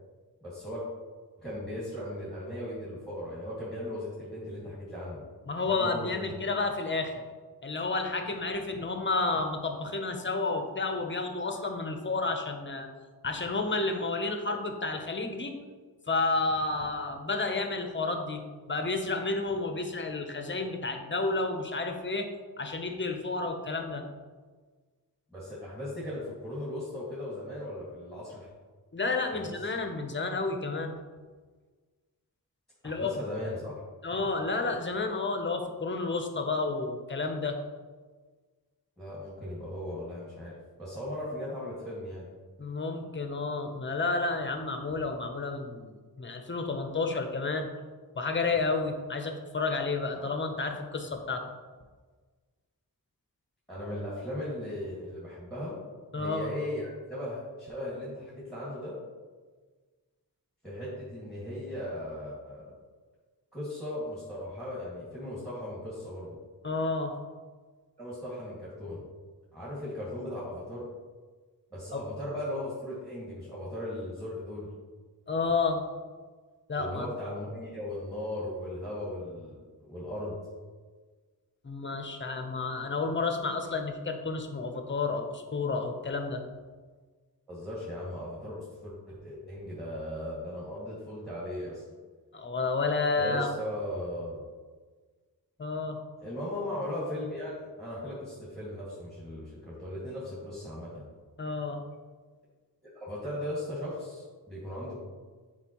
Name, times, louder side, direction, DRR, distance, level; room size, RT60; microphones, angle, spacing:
voice 1, 0.4-0.8 1.4-5.2 5.7-6.3 25.3-28.5 29.3-29.5 32.8-33.8 39.0-42.3 50.1-50.3 53.7-55.8 56.2-58.9 60.6-62.8 63.5-66.4 68.0-69.0 69.5-70.8 71.7-74.7 76.8-80.4 87.5-91.8 93.2-94.4 96.2-101.0 103.0-105.0, left 1 dB, ahead, -8 dB, 2.0 m, -37 dB
voice 2, 5.5-7.2 7.6-12.9 13.2-15.5 16.1-18.4 18.7-22.3 22.6-24.0 28.9-30.9 32.8-33.1 34.0-37.6 42.6-47.7 48.1-51.4 56.1-56.5 66.6-67.1 71.9-72.0 75.3-75.8 76.7-77.1 81.6-86.4 92.3-93.5 95.6-96.0 101.4-101.8, left 3 dB, 30° left, 5 dB, 0.8 m, -31 dB
7.9 x 4.6 x 3.0 m, 1.4 s
wide cardioid pair, 90°, 37 cm